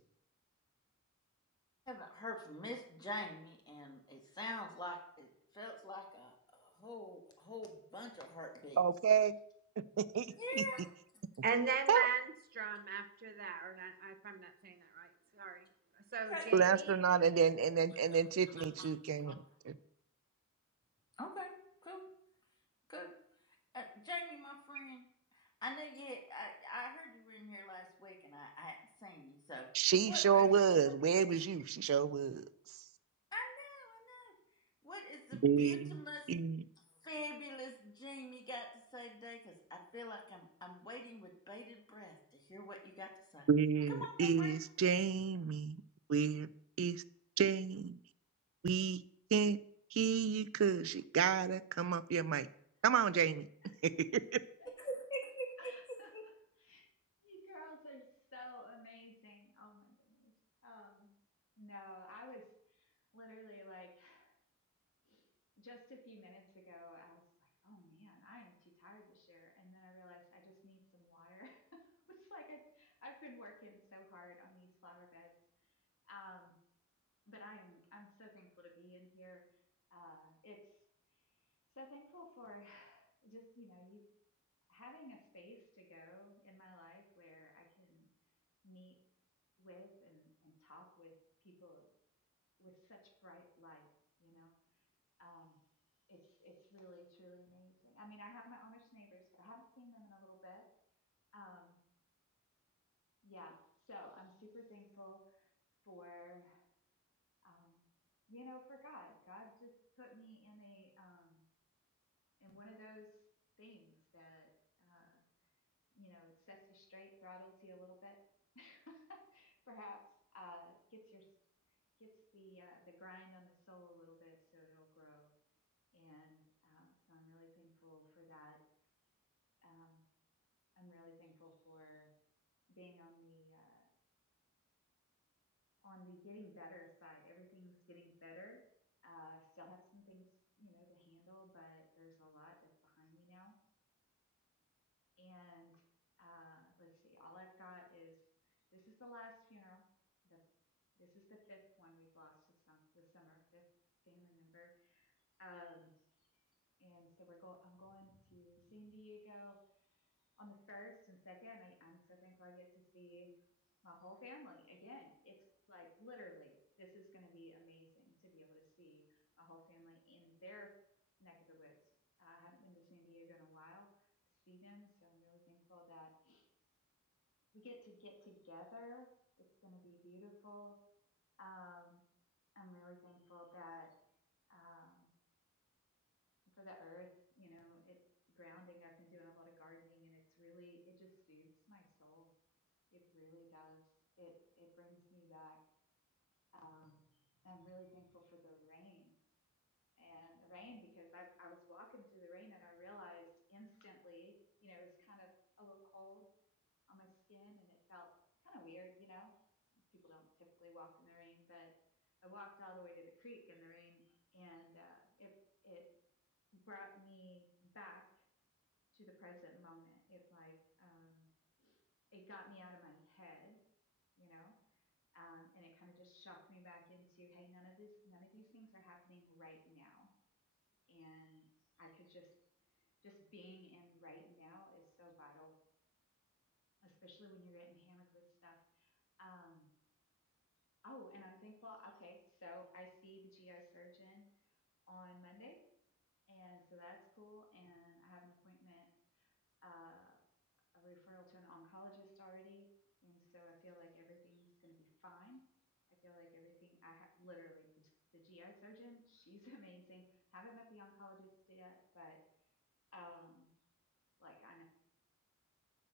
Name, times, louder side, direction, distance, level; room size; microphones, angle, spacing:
voice 1, 1.9-8.8 9.9-10.0 10.4-10.9 16.2-16.5 18.6-18.9 19.3-19.4 21.2-21.5 21.8-22.0 22.9-23.1 23.7-25.1 25.3-28.8 29.0-29.7 30.1-30.9 31.3-31.4 33.3-34.3 34.8-36.3 37.0-43.5 43.9-44.6 54.8-55.7 56.1-56.3, left 1 dB, 20° left, 1.6 m, -46 dB
voice 2, 8.8-9.4 9.8-10.3 10.6-10.7 11.9-12.1 16.5-19.4 19.6-19.7 29.7-32.4 35.4-36.0 36.3-36.6 43.5-45.8 46.1-46.5 46.8-47.0 47.4-48.0 48.6-49.0 49.3-49.6 49.9-52.5 52.8-53.5 54.1-54.4, right 7 dB, 70° right, 0.4 m, -31 dB
voice 3, 11.4-15.1 15.3-15.7 16.1-16.9, right 6 dB, 45° right, 0.9 m, -38 dB
voice 4, 53.6-54.0 54.6-54.7 55.6-56.3 56.6-56.9 57.2-58.1 58.3-60.3 60.6-61.2 61.6-64.4 65.0-65.3 65.6-75.3 76.0-76.6 77.3-79.4 79.9-80.8 81.7-84.0 84.7-88.1 88.6-89.0 89.6-91.1 91.4-91.9 92.6-93.9 94.2-94.5 95.2-95.6 96.1-100.6 101.3-101.8 103.2-103.6 103.9-105.5 105.8-106.7 107.4-107.8 108.3-109.7 110.0-111.5 112.4-113.1 113.6-114.5 114.8-115.2 115.9-118.2 118.5-120.0 120.3-121.2 122.0-125.3 125.9-128.6 129.6-130.0 130.8-132.1 132.7-133.9 135.8-138.6 139.0-140.3 140.6-143.5 145.2-145.8 146.2-148.1 148.7-149.8 150.2-150.4 151.0-152.3 152.7-153.6 154.1-155.1 155.4-155.9 156.8-159.6 160.4-163.3 163.8-165.3 165.7-170.7 171.2-171.8 172.2-173.9 174.5-176.5 177.5-179.1 179.6-180.7 181.4-182.0 182.6-183.9 184.5-185.1 186.6-187.1 187.4-188.0 188.3-192.3 192.9-193.8 194.2-195.6 196.6-197.0 197.4-199.1 200.0-204.3 204.6-205.3 205.6-206.3 206.9-208.1 208.4-209.3 210.0-211.7 212.2-214.0 214.3-215.3 215.6-215.8 216.5-218.2 218.9-221.3 221.6-221.8 222.1-223.6 224.2-224.5 225.1-230.1 230.9-231.5 231.8-232.3 233.0-235.5 236.8-238.9 239.2-239.7 240.8-244.2 244.9-245.6 246.3-248.9 249.6-250.2 250.7-252.7 253.0-255.4 256.0-257.7 258.1-260.0 260.3-262.2 262.9-263.5 264.2-264.6, left 1 dB, 75° left, 2.6 m, -57 dB
8.4 x 6.7 x 6.7 m
head